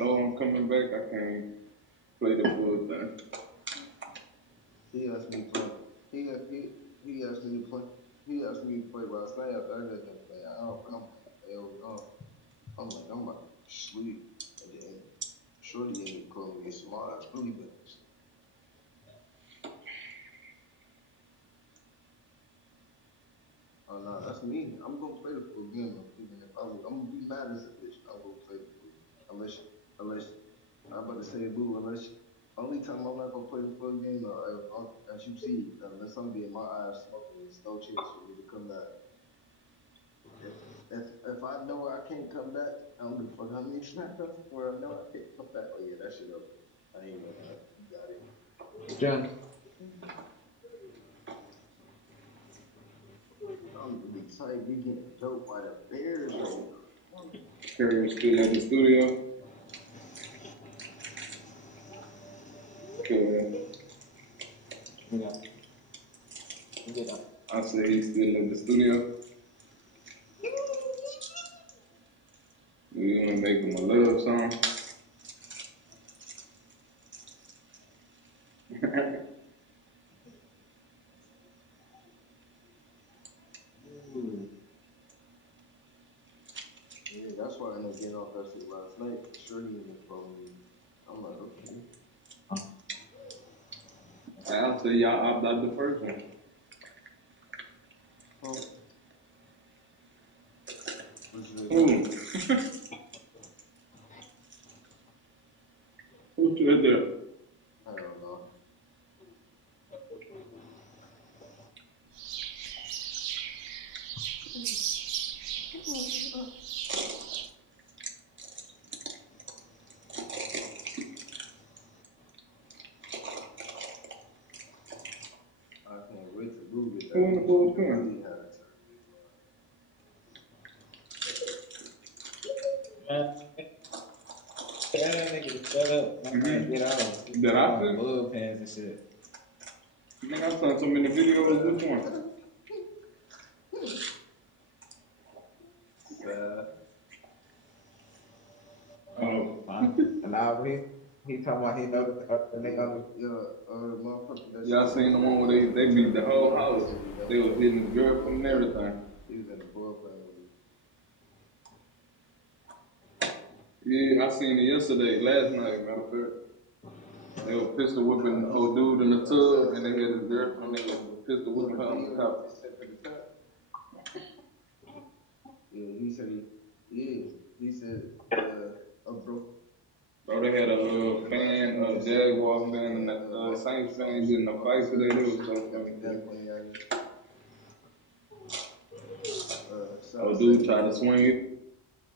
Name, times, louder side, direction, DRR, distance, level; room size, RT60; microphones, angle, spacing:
voice 1, 0.0-1.4 2.2-3.1 3.3-3.4 3.7-3.8 19.9-20.5 48.9-49.0 50.0-50.1 51.3-51.4 56.3-56.5 57.6-59.1 60.1-60.3 60.8-61.4 63.0-63.4 66.3-66.4 67.5-69.0 72.9-74.9 75.5-75.6 78.7-79.2 86.5-86.6 86.9-87.0 94.4-96.1 100.8-101.0 101.7-102.7 106.4-107.0 116.9-117.4 118.4-118.5 120.1-121.0 121.3-121.5 123.0-124.0 124.9-125.3 127.1-128.0 131.1-131.5 132.2-132.3 133.9-134.0 134.6-134.9 135.6-135.9 136.3-137.1 137.3-138.0 140.2-142.0 143.9-144.1 149.2-149.4 150.0-150.1 154.6-156.8 157.3-158.9 163.2-163.3 163.8-166.3 167.4-171.0 171.3-172.3 174.1-174.3 180.3-186.2 188.5-188.7 189.2-189.6 190.2-191.3, right 2 dB, 25° right, 3 dB, 0.7 m, -26 dB
voice 2, 4.9-5.7 6.1-6.7 7.0-7.8 8.3-12.0 12.8-13.4 13.7-14.2 14.6-15.0 15.6-18.0 23.9-29.0 29.3-29.6 30.0-30.3 30.9-32.1 32.6-38.9 40.4-40.5 40.9-45.1 45.4-46.4 46.9-48.2 49.8-50.1 53.7-56.8 57.1-57.4 87.1-90.5 91.1-91.8 98.4-98.6 101.3-101.9 107.9-108.4 114.5-114.8 115.7-116.5 125.8-127.3 127.6-129.3 141.4-142.3 142.7-142.8 143.7-144.0 145.6-145.7 146.0-146.7 151.9-152.0 152.6-158.6 159.3-160.5 167.3-167.7 168.2-168.7 169.0-171.2 171.5-173.2 175.7-176.4 176.9-177.3 177.6-178.7 179.0-179.4 180.9-183.6 183.9-186.8 189.7-191.3, left 2 dB, 45° left, 4 dB, 0.8 m, -39 dB
voice 3, 40.2-40.8 47.3-47.5 48.7-49.3 50.6-50.9 52.6-52.7 53.1-53.9 59.6-63.1 63.5-63.7 64.2-65.6 66.8-67.2 70.4-71.6 83.8-84.5 92.5-92.7 93.1-93.3 93.9-94.1 94.4-94.5 103.3-103.5 103.9-104.2 109.9-111.1 111.4-111.7 125.0-125.1 132.4-133.2 134.9-137.1 137.5-139.0 148.7-148.8 149.1-149.9 150.2-150.8 151.2-153.0 166.8-167.6 174.9-175.0 178.3-178.4 187.6-187.7 188.3-188.6 188.9-189.7, left 1 dB, 20° left, 3 dB, 0.3 m, -35 dB
sound 1, 112.2-117.5, right 10 dB, 75° right, 0.5 m, -36 dB
sound 2, 154.8-159.7, left 2 dB, 85° left, 0.7 m, -44 dB
5.0 x 2.4 x 3.0 m, 0.78 s
cardioid pair, 80°, 44 cm